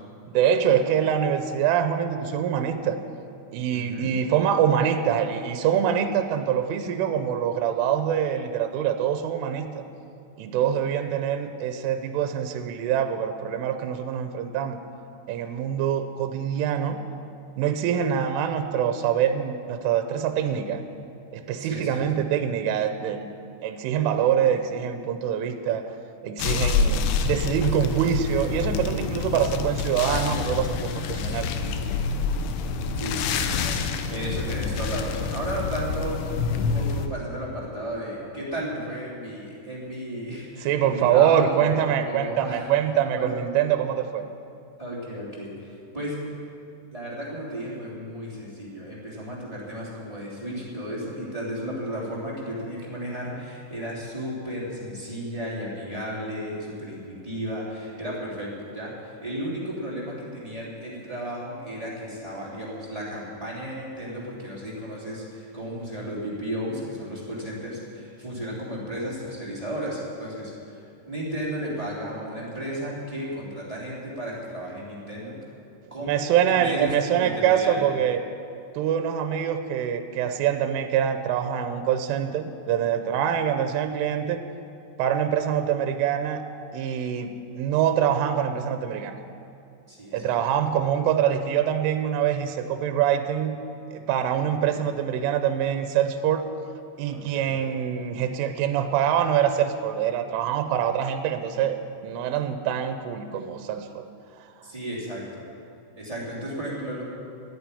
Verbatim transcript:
De hecho, es que la universidad es una institución humanista y, y forma humanistas, y, y son humanistas tanto los físicos como los graduados de literatura, todos son humanistas y todos debían tener ese tipo de sensibilidad porque los problemas a los que nosotros nos enfrentamos en el mundo cotidiano no exigen nada más nuestro saber, nuestra destreza técnica, Sí, sí. específicamente técnica, de- exigen valores, exigen puntos de vista, exigen decidir con juicio y eso es importante incluso para ser buen ciudadano, no solo como profesional. Sí, eso tienes toda la razón. Ahora hablando un poco, pasando al apartado de qué tal me fue en mi, en mi, Sí, por en mi favor, trabajo cuéntame, como, cuéntame, cuéntame con como, Nintendo cómo te fue. ok, ok. Pues la verdad, como te dije, fue muy sencillo. Empezamos a tocar temas como de Switch y todo eso, y tras de eso la plataforma que yo tenía que manejar era súper sencilla y amigable, súper intuitiva, era perfecto, ¿ya? El único problema que tenía el, el trabajo era que estaba, digamos, la campaña de Nintendo, porque no sé si conoces cómo funcionan los B P Os, que son los call centers, funcionan como empresas tercerizadoras. Entonces, Nintendo le paga a una empresa que contrata gente para que trabaje en Nintendo Me como suena el, me medios como suena el caso intermediario. porque tuve unos amigos que, que hacían también, que eran, trabajaban en un call center, desde trabajan en atención al cliente para una empresa norteamericana y no trabajaban con la empresa norteamericana. Sí, Eh, exacto. trabajábamos como un contratista. Y yo también una vez hice copywriting eh, para una empresa norteamericana también, Salesforce, y quien, gestio- quien nos pagaba no era Salesforce, era, trabajábamos para otra gente que entonces no eran tan cool como Salesforce. Sí, exacto. Exacto. Entonces, por ejemplo,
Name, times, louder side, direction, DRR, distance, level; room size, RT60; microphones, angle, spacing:
voice 1, 0.3-3.0 3.5-9.7 10.4-14.8 15.3-17.0 17.6-20.8 21.3-23.3 23.6-25.9 26.2-31.5 40.6-44.2 76.0-78.2 78.7-84.4 85.0-86.5 86.7-89.1 90.1-93.6 93.9-96.5 97.0-104.1, right 9 dB, 80° right, 8 dB, 3.1 m, -24 dB
voice 2, 3.7-4.1 21.6-22.0 33.0-36.2 36.5-42.7 43.1-43.4 44.8-46.3 46.9-75.4 75.9-77.9 83.0-83.1 89.9-90.3 97.1-97.6 104.6-105.4 105.9-107.1, equal, 15° right, -6 dB, 1.6 m, -34 dB
sound 1, 26.4-37.1, left 5 dB, 90° left, 2.3 m, -27 dB
13.5 x 9.3 x 9.9 m, 2.7 s
omnidirectional pair, 5.8 m